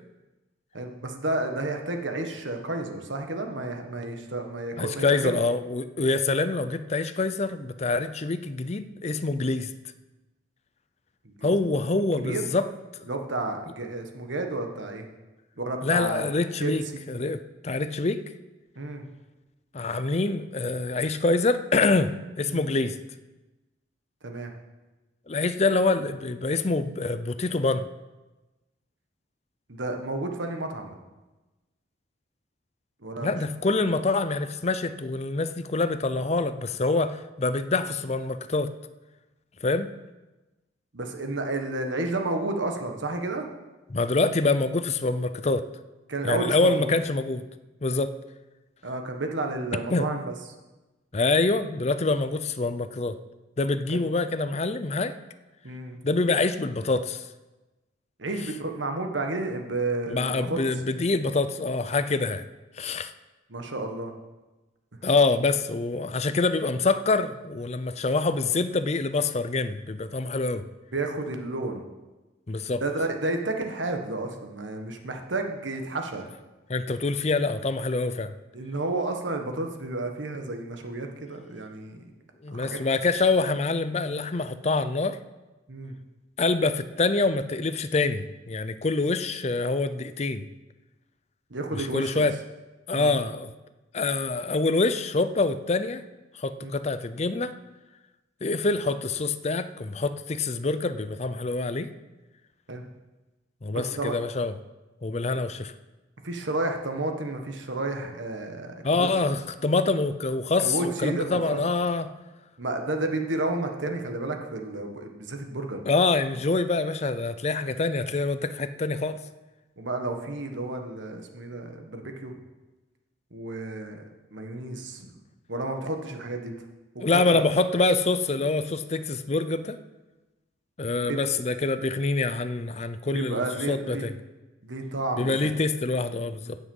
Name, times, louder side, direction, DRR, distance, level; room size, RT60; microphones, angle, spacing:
voice 1, 0.7-5.3 11.2-11.5 12.2-12.4 13.1-15.1 15.6-16.3 16.6-17.0 18.8-19.0 22.5-22.6 24.2-24.5 29.7-31.0 33.0-33.4 40.9-43.5 46.1-46.9 48.8-50.2 53.9-54.0 55.6-56.1 58.2-60.6 63.5-64.1 70.9-71.8 72.8-76.3 78.5-82.1 82.5-82.8 85.7-85.9 91.5-92.3 92.9-93.1 96.6-96.7 102.7-102.8 103.7-104.1 106.2-109.1 110.6-111.6 112.6-115.8 119.8-122.3 123.3-124.0 124.3-125.1 125.5-126.5 126.9-127.4 131.0-131.2 133.1-134.0 134.6-135.6, right 2 dB, 75° right, 4 dB, 1.4 m, -31 dB
voice 2, 4.8-9.7 11.4-12.6 13.0-13.1 15.8-18.2 19.7-23.0 25.3-27.8 33.2-38.7 39.6-39.9 43.9-45.6 46.2-47.4 47.8-48.1 49.9-50.1 51.1-53.1 53.6-55.1 56.0-57.2 60.1-62.5 62.8-63.1 65.0-70.6 72.5-72.8 76.7-78.3 82.4-85.2 86.4-90.4 91.7-92.3 92.9-93.5 93.9-96.0 96.4-97.5 98.4-101.9 103.6-104.5 105.0-105.7 108.8-112.1 115.9-119.2 127.0-129.8 130.8-134.1 135.2-136.6, left 3 dB, 35° left, 12 dB, 0.5 m, -25 dB
16.0 x 6.1 x 5.5 m, 1.1 s
head